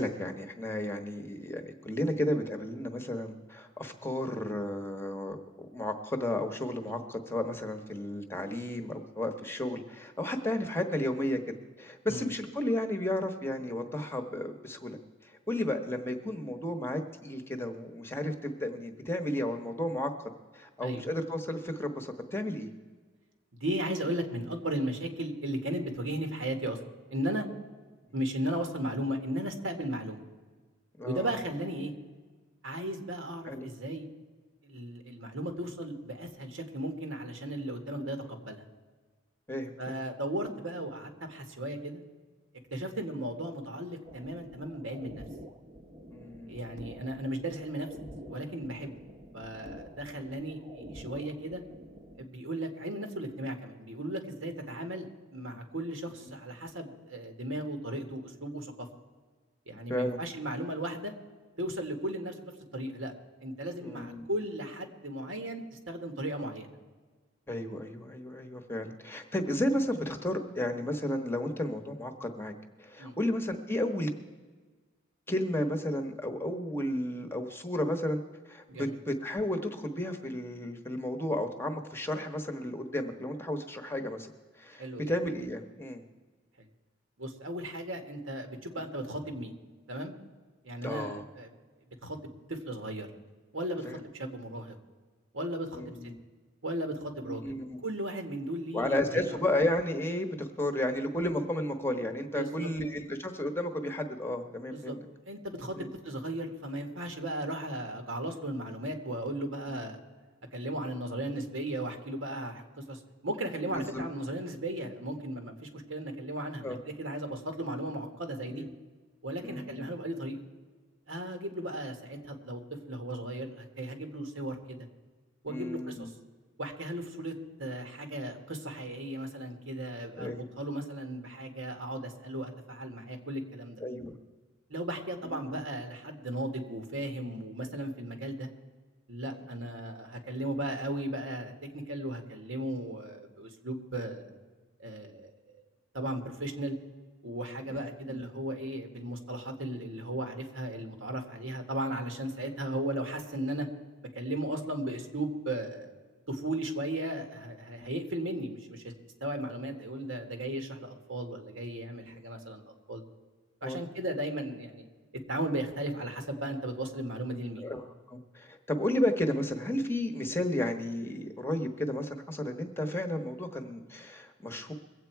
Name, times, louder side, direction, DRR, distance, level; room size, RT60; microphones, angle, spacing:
voice 1, 0.0-11.4 11.8-15.0 15.2-20.1 20.5-22.7 31.0-31.3 33.4-33.7 37.9-38.3 39.5-40.0 46.1-46.6 59.9-60.2 63.8-64.2 67.5-72.5 72.8-74.1 75.3-78.2 78.5-84.3 84.6-86.0 90.8-91.2 93.8-94.0 95.7-96.2 97.2-97.8 98.7-105.0 105.7-105.9 109.7-109.8 113.7-114.0 116.6-116.8 118.5-118.7 119.4-119.9 125.5-126.1 130.2-130.4 133.8-134.2 135.2-135.6 139.3-139.4 147.7-147.8 148.1-148.2 157.8-157.9 162.0-162.2 163.6-163.8 167.6-174.7, left 1 dB, 10° left, 5 dB, 1.0 m, -33 dB
voice 2, 23.6-26.8 27.1-27.5 28.1-30.2 31.1-31.9 32.6-34.1 34.6-38.6 39.8-42.0 42.7-45.2 46.5-47.9 48.3-48.9 49.3-51.6 52.2-58.7 59.7-61.1 61.6-63.1 63.4-66.7 73.0-73.2 78.7-79.0 84.8-85.1 86.6-86.7 87.2-89.5 89.9-90.1 90.6-91.5 92.0-93.1 93.5-94.7 95.3-95.8 96.6-97.5 97.8-99.2 102.3-102.7 104.7-105.0 105.3-110.0 110.5-118.6 119.2-120.4 121.1-122.6 122.9-124.9 125.4-126.1 126.6-127.3 127.6-133.8 134.7-138.5 139.1-144.3 144.8-145.3 145.9-146.8 147.2-153.7 154.2-155.9 156.3-158.9 159.2-163.0 163.6-164.9 165.3-167.6, right 1 dB, 90° right, 4 dB, 1.8 m, -36 dB
sound 1, 44.0-52.3, equal, 35° right, 0.9 m, -48 dB
22.0 x 8.3 x 4.6 m, 1.4 s
head